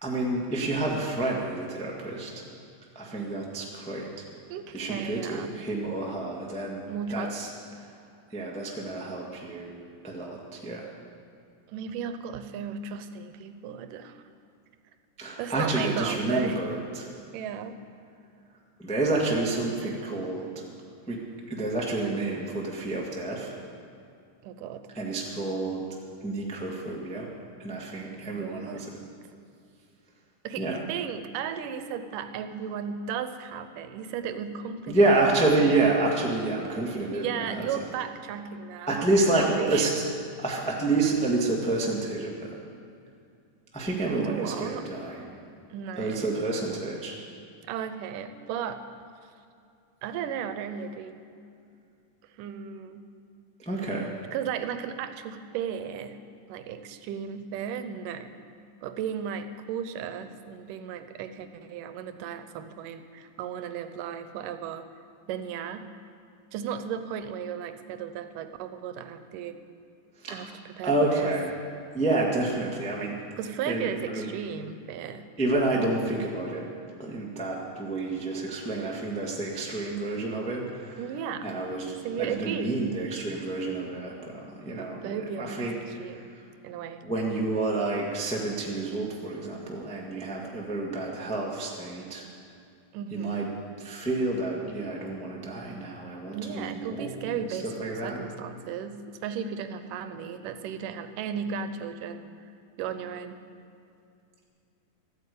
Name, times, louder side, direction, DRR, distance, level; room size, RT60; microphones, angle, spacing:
voice 1, 0.0-2.4 2.9-4.2 4.7-7.5 7.8-7.9 8.3-9.8 10.0-10.9 15.2-17.1 18.8-20.5 21.1-21.2 21.5-23.6 24.9-25.8 26.2-27.3 27.6-28.8 30.6-30.8 34.9-37.7 38.9-39.9 40.4-42.6 43.7-45.4 46.0-47.1 53.6-54.1 70.2-70.4 70.8-71.5 71.9-73.2 73.6-74.3 75.4-76.7 77.0-81.1 81.4-85.7 86.1-86.2 87.0-92.3 93.1-93.5 93.8-98.2, right 2 dB, 5° left, -3 dB, 0.6 m, -29 dB
voice 2, 4.5-5.6 6.9-7.4 11.7-14.2 15.4-16.6 17.3-17.8 24.4-24.9 28.2-28.8 30.4-35.0 37.1-39.1 39.4-39.9 44.1-44.9 45.7-46.4 47.7-48.8 50.0-51.2 52.3-53.1 54.3-56.2 56.5-58.4 58.8-64.9 65.3-65.9 66.5-69.6 70.3-71.3 73.4-75.3 81.0-81.5 82.0-82.9 84.7-86.3 86.6-87.0 92.9-93.6 96.3-102.3 102.8-103.4, right 7 dB, 85° right, 10 dB, 2.3 m, -35 dB
13.5 x 9.3 x 8.4 m, 2.4 s
omnidirectional pair, 3.7 m